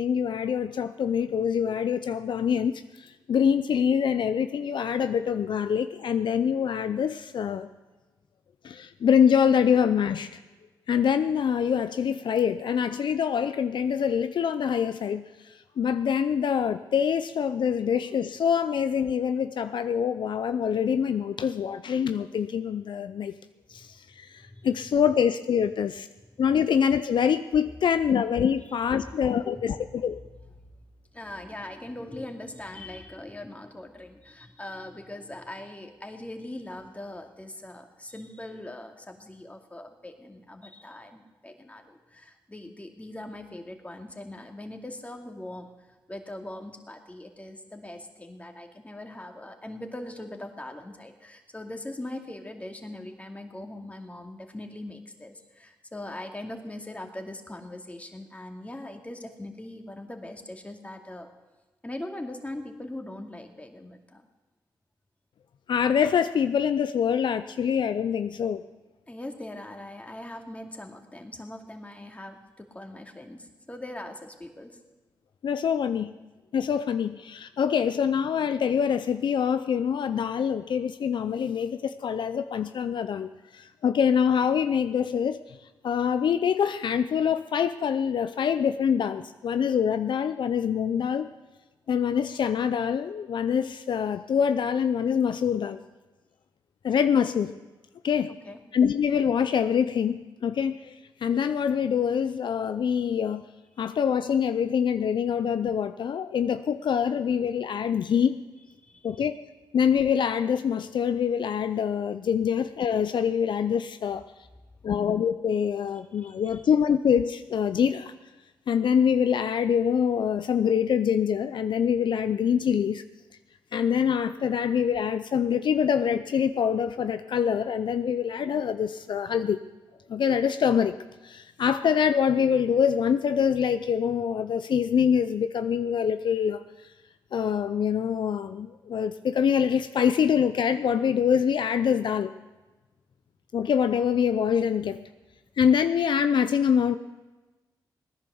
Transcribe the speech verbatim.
You add your chopped tomatoes, you add your chopped onions, green chilies, and everything. You add a bit of garlic, and then you add this uh, brinjal that you have mashed, and then uh, you actually fry it. And actually, the oil content is a little on the higher side, but then the taste of this dish is so amazing, even with chapati. Oh wow! I'm already my mouth is watering now thinking of the night. It's so tasty it is. Don't you think? And it's very quick and uh, very fast uh, recipe. Uh, yeah, I can totally understand like uh, your mouth watering uh, because I I really love the this uh, simple uh, sabzi of uh, bacon uh, bharta and bacon aloo. The, the, these are my favorite ones, and uh, when it is served warm with a warm chapati, it is the best thing that I can ever have, uh, and with a little bit of dal on side. So this is my favorite dish, and every time I go home, my mom definitely makes this. So I kind of miss it after this conversation. And yeah, it is definitely one of the best dishes that, uh, and I don't understand people who don't like vegan bharta. Are there such people in this world? Actually, I don't think so. Yes, there are. I, I have met some of them. Some of them I have to call my friends. So there are such peoples. They're so funny. They're so funny. Okay, so now I'll tell you a recipe of you know a dal. Okay, which we normally make, which is called as a panchranga dal. Okay, now how we make this is uh, we take a handful of five col- uh, five different dals. One is urad dal, one is moong dal, then one is chana dal, one is uh, tuar dal, and one is masoor dal, red masoor. Okay, Okay. and then we will wash everything. Okay, and then what we do is uh, we uh, after washing everything and draining out of the water in the cooker, we will add ghee. Okay, then we will add this mustard, we will add uh, ginger, uh, sorry, we will add this uh, uh, what do you say, uh, your cumin seeds, uh, jeera, and then we will add you know uh, some grated ginger, and then we will add green chilies, and then after that we will add some little bit of red chili powder for that color, and then we will add uh, this uh, haldi. Okay, that is turmeric. After that, what we will do is once it is like you know the seasoning is becoming a little uh, um, you know um, well, it's becoming a little spicy to look at, what we do is we add this dal. Okay, whatever we have washed and kept, and then we add matching amount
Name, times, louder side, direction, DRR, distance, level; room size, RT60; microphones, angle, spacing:
voice 1, 0.0-7.7 8.6-10.4 10.9-23.3 23.7-26.1 26.4-30.2 65.7-68.6 75.4-76.1 76.5-85.6 85.8-91.3 91.9-95.8 96.8-97.5 98.0-98.3 98.7-101.0 101.2-103.5 103.8-108.4 109.0-109.4 109.7-114.2 114.8-118.1 118.7-123.0 123.7-129.6 130.1-130.9 131.2-136.6 137.3-142.3 143.5-145.0 145.6-147.0, left 7 dB, 70° left, 10 dB, 0.5 m, -25 dB
voice 2, 29.3-29.9 31.1-61.3 61.8-64.2 69.1-74.8 98.4-98.6 108.8-109.3 116.2-116.6, left 1 dB, 15° left, 3 dB, 2.4 m, -41 dB
18.0 x 10.5 x 7.0 m, 1.1 s
cardioid pair, 55°, 8 cm